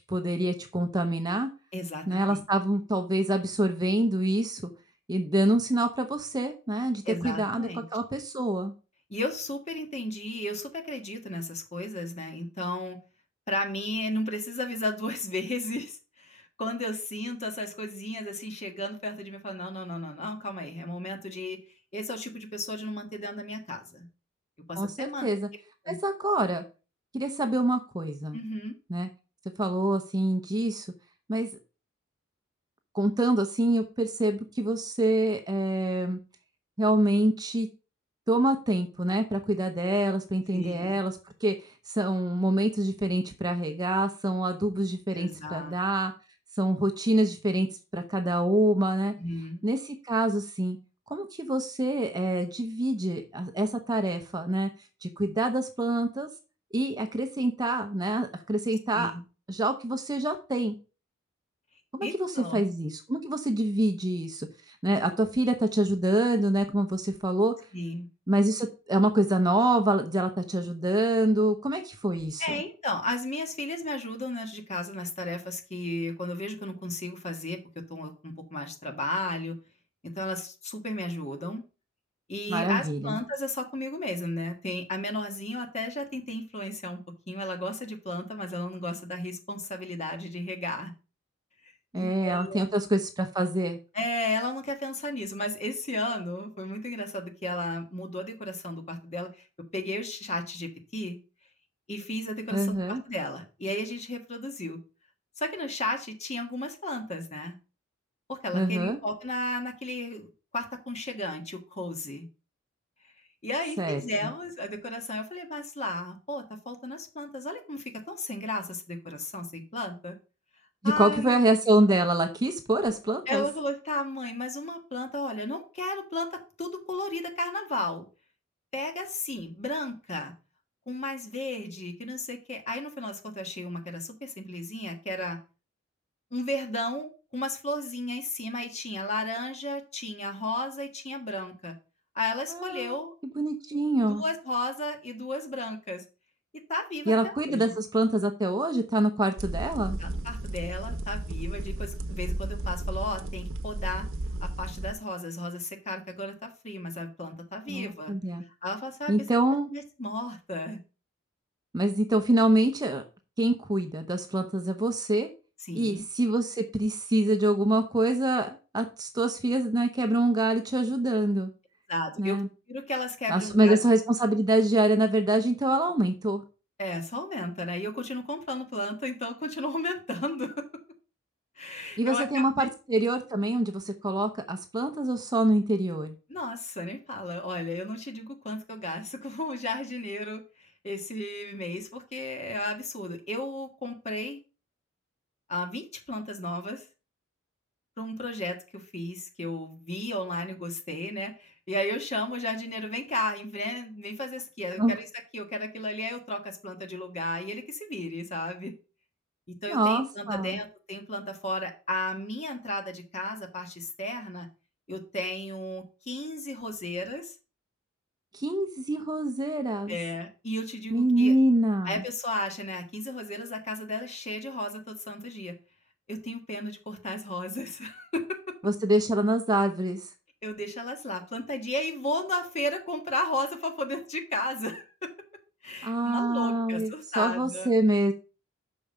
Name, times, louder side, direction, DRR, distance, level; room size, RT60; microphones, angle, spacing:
voice 1, 0.1-1.5 2.1-4.6 5.1-8.7 24.8-25.5 25.9-26.6 27.1-28.4 28.9-29.1 29.6-30.9 31.3-31.5 32.9-36.2 36.8-37.7 38.3-46.1 46.6-49.1 49.6-50.8 51.1-54.7 55.0-56.3 56.7-59.1 59.5-60.7 61.9-67.5 68.3-72.4 82.5-83.2 91.9-93.8 102.5-103.0 108.5-109.0 113.8-114.0 120.8-123.5 142.5-143.0 143.4-144.2 147.1-150.0 157.7-158.4 159.1-159.7 161.7-163.0 163.4-165.3 165.7-171.5 172.2-172.5 173.3-176.4 182.0-186.2 204.7-204.9 209.7-210.6 218.3-220.0 220.9-222.0 228.6-230.1 235.8-238.1, right 1 dB, 20° right, 7 dB, 0.7 m, -26 dB
voice 2, 1.7-2.4 7.0-7.8 9.1-13.0 13.5-21.6 21.9-24.1 24.7-25.3 25.8-25.9 28.3-28.7 40.5-41.0 45.1-45.7 49.2-49.6 58.9-59.2 62.0-62.6 67.7-68.1 72.4-77.6 77.9-79.5 80.1-81.6 82.3-87.0 87.3-90.9 91.6-92.7 93.9-99.3 99.7-101.2 101.9-104.8 105.4-107.5 108.3-110.3 110.5-112.3 113.4-120.2 120.8-121.4 123.3-128.1 128.7-130.3 130.9-135.4 136.3-141.7 142.1-143.1 144.0-146.0 146.7-147.8 150.0-154.1 154.6-158.1 158.5-159.1 159.7-160.8 165.7-166.0 171.9-172.4 172.7-173.8 176.8-180.6 181.6-182.7 186.3-194.4 195.5-196.9 198.0-205.1 205.3-208.7 209.6-214.5 214.9-217.3 219.9-221.4 221.8-225.5 226.1-228.4 230.4-235.1 235.6-237.7, left 1 dB, 35° left, 5 dB, 1.5 m, -34 dB
sound 1, 149.4-154.9, right 1 dB, 85° right, 0.8 m, -33 dB
6.1 x 5.2 x 6.5 m, 0.33 s
head